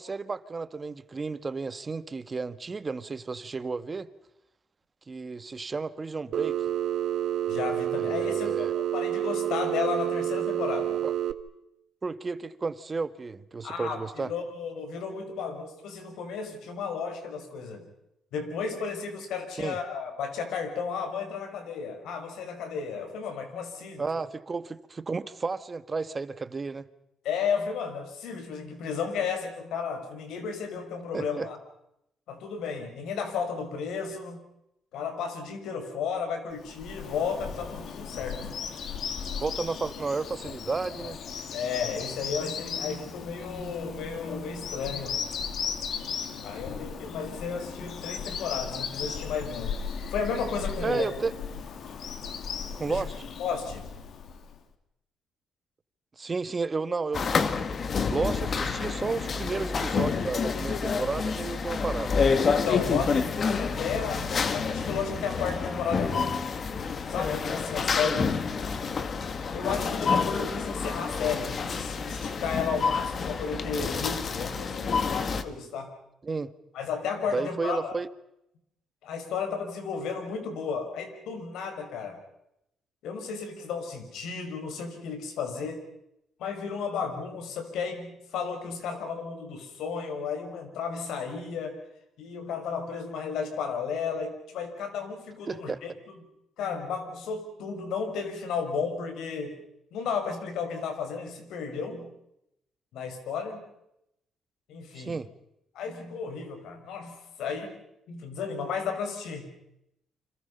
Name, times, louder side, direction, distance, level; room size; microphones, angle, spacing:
voice 1, 0.0-4.1 5.1-6.8 8.0-8.7 11.0-11.1 12.0-14.3 19.6-19.8 24.0-26.9 31.1-31.5 39.4-41.2 50.8-51.3 52.7-53.1 56.2-57.5 58.1-62.2 68.0-68.2 76.2-76.5 77.3-78.1 95.5-95.8 104.9-105.3, right 4 dB, 30° right, 1.5 m, -32 dB
Telephone, 6.3-11.3, right 11 dB, 70° right, 1.6 m, -29 dB
voice 2, 7.5-11.1 13.6-17.9 18.3-24.0 27.2-31.6 32.3-34.4 34.9-38.4 41.5-45.2 46.4-49.8 50.1-51.1 52.9-53.0 53.3-53.9 62.5-66.4 67.1-68.6 69.5-75.9 76.7-77.9 79.0-82.2 83.0-85.8 86.4-91.8 92.2-95.9 96.6-99.6 99.9-102.1 102.9-103.6 104.7-105.2 105.7-107.7 108.1-109.5, left 6 dB, 85° left, 6.1 m, -33 dB
Bird vocalization bird call bird song, 36.6-54.6, left 6 dB, 65° left, 2.8 m, -36 dB
sound 1, 57.1-75.4, left 5 dB, 45° left, 2.1 m, -28 dB
30.0 x 26.0 x 5.7 m
cardioid pair, 90°, 0 cm